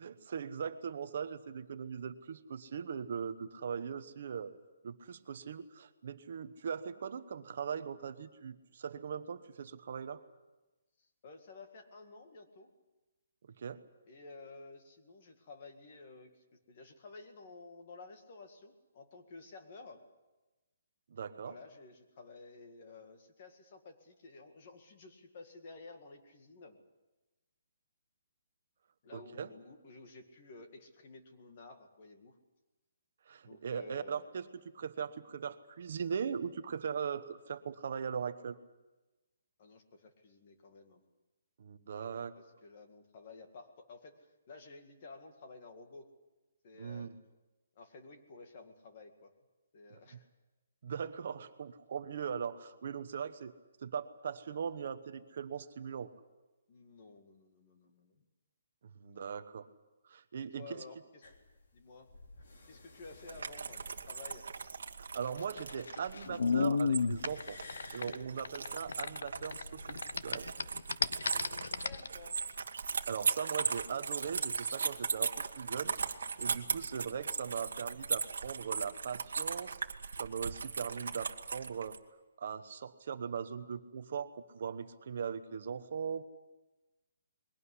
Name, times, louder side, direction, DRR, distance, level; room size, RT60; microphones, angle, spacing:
voice 1, 0.0-4.5 4.8-10.2 13.6-13.9 21.1-21.6 29.1-29.5 33.3-34.5 34.7-38.6 41.6-42.3 46.8-47.1 49.9-50.0 50.8-53.5 53.8-56.1 58.8-59.7 60.0-60.8 65.1-67.6 67.9-70.5 73.1-76.0 76.4-79.8 80.2-82.0 82.4-86.3, right 7 dB, 40° right, 10 dB, 1.0 m, -40 dB
voice 2, 11.2-12.7 14.1-20.0 21.4-26.8 29.0-32.3 33.4-34.2 39.6-41.0 41.9-42.2 42.6-44.1 44.5-46.1 46.6-47.1 47.8-49.3 49.7-50.3 56.7-58.2 59.0-59.3 60.4-61.2 61.7-62.1 62.7-64.5 71.3-72.4, left 3 dB, 30° left, 5 dB, 2.0 m, -53 dB
sound 1, 61.2-71.4, left 2 dB, 45° left, 3.2 m, -57 dB
sound 2, 63.3-82.0, right 5 dB, 65° right, 1.5 m, -38 dB
sound 3, 65.3-69.6 69.9-72.1, left 5 dB, 80° left, 0.9 m, -33 dB
21.5 x 17.5 x 9.9 m, 1.1 s
hypercardioid pair, 180°, 0 cm